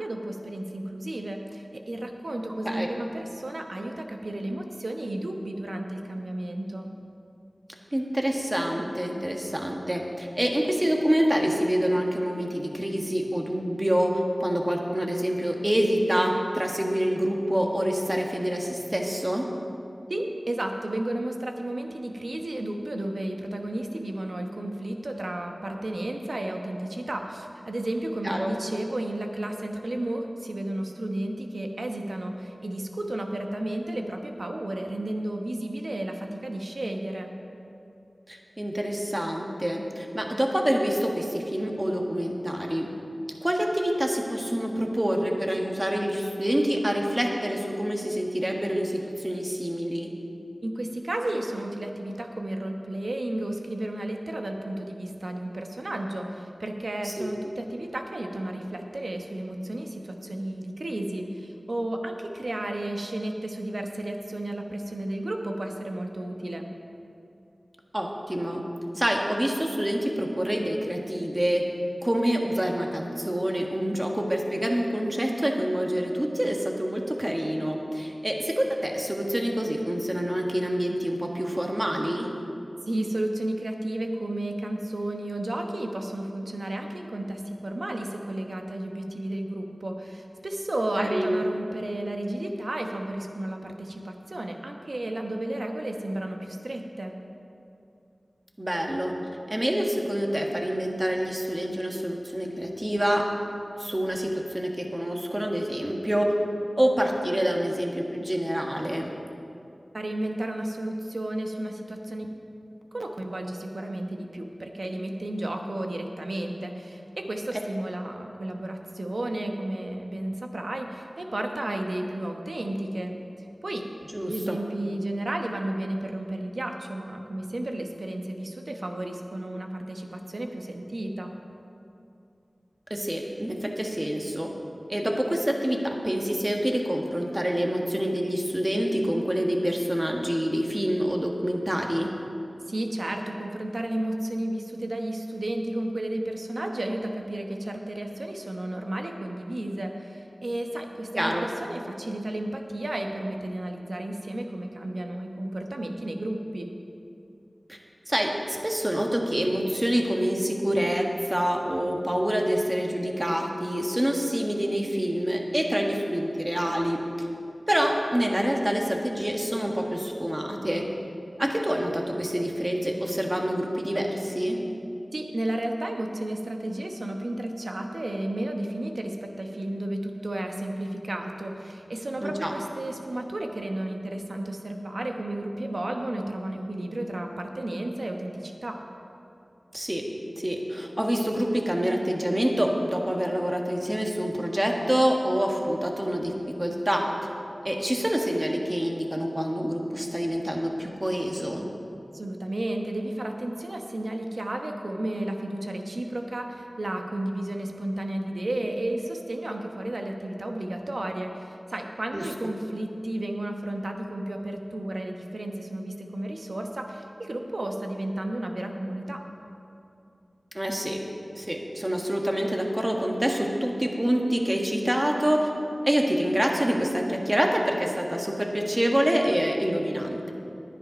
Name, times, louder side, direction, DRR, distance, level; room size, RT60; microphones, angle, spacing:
voice 1, 0.0-6.9 20.1-37.3 50.6-66.7 82.9-97.2 109.9-112.3 112.9-123.2 123.6-123.9 124.3-131.3 142.7-156.7 175.1-188.8 202.1-219.2, right 1 dB, 75° right, 3 dB, 1.0 m, -32 dB
voice 2, 7.9-19.4 28.2-28.5 38.3-42.9 43.4-50.1 57.0-57.3 67.9-68.6 68.9-71.6 72.0-82.3 91.0-91.4 98.6-99.1 99.5-103.3 103.8-106.3 106.8-109.1 124.1-124.6 132.9-134.5 134.9-142.1 151.1-151.4 157.7-157.8 158.1-167.0 167.7-170.8 171.4-174.6 182.2-182.5 189.7-190.0 190.4-196.3 196.6-197.1 197.6-201.7 212.1-212.2 220.5-221.0 221.4-225.5 225.8-230.3, equal, 25° right, 1 dB, 1.5 m, -26 dB
10.5 x 10.0 x 5.2 m, 2.6 s
wide cardioid pair, 45°, 0 cm